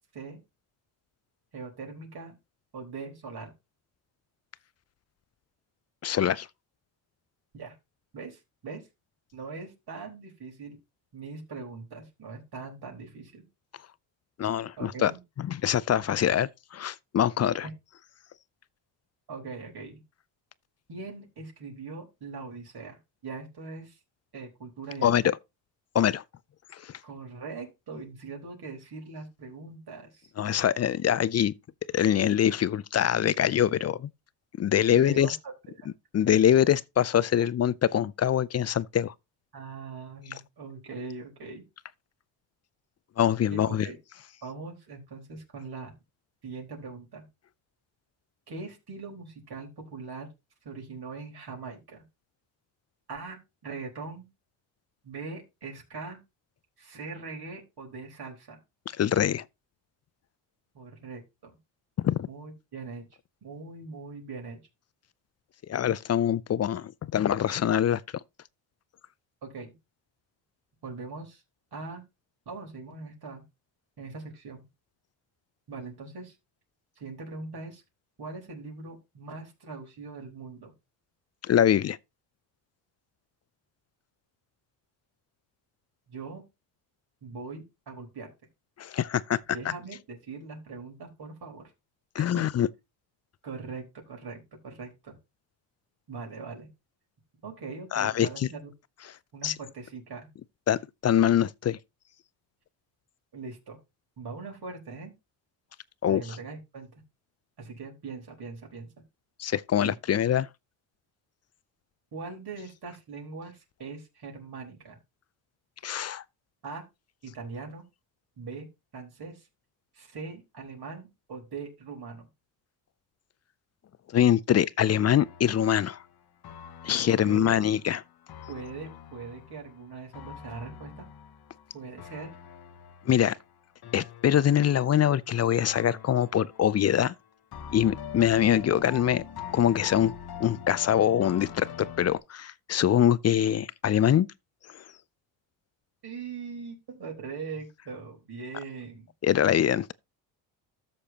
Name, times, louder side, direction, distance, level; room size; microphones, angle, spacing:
voice 1, 1.5-2.3 2.7-3.5 7.5-7.7 8.1-8.9 9.3-10.8 11.1-13.4 14.8-15.2 19.3-20.0 20.9-23.0 23.2-24.0 24.3-25.1 27.0-30.3 34.9-35.9 39.5-41.6 43.5-44.0 44.4-45.9 46.4-47.2 48.5-50.3 50.6-52.0 53.1-54.3 55.0-56.2 56.8-58.6 60.7-61.6 62.3-63.1 63.4-64.6 69.4-69.7 70.8-71.4 71.7-72.0 72.5-73.4 74.0-74.7 75.7-76.3 77.0-77.8 78.2-80.7 86.1-86.4 87.2-88.3 89.5-91.7 92.3-92.4 93.4-95.1 96.1-96.7 97.4-98.7 99.3-100.3 103.3-103.8 104.2-105.1 106.1-106.9 107.6-108.9 109.8-110.0 112.1-115.0 116.6-116.8 117.2-117.8 118.4-118.7 118.9-119.5 119.9-122.3 127.1-127.5 128.5-131.1 131.7-132.3 146.0-149.1, right 4 dB, 50° right, 4.5 m, -41 dB
voice 2, 6.0-6.5 14.4-15.1 15.4-17.7 25.0-25.4 25.9-26.2 26.7-26.9 30.4-31.5 31.9-34.1 34.6-35.4 36.1-39.1 43.2-43.9 59.0-59.4 62.0-62.3 65.7-68.0 81.5-82.0 88.8-89.4 92.2-92.7 97.9-98.5 99.4-99.5 100.7-101.8 106.0-106.2 109.4-110.5 115.8-116.2 124.1-126.0 126.8-128.0 133.1-133.4 133.9-137.1 137.7-139.2 139.5-140.1 140.4-141.7 142.0-144.3 144.7-144.8 149.2-149.9, left 10 dB, 35° left, 0.4 m, -24 dB
sound 1, 124.9-135.3 135.7-137.1 137.5-142.2, left 8 dB, 50° left, 1.0 m, -44 dB
13.0 x 6.7 x 2.9 m
cardioid pair, 85°, 48 cm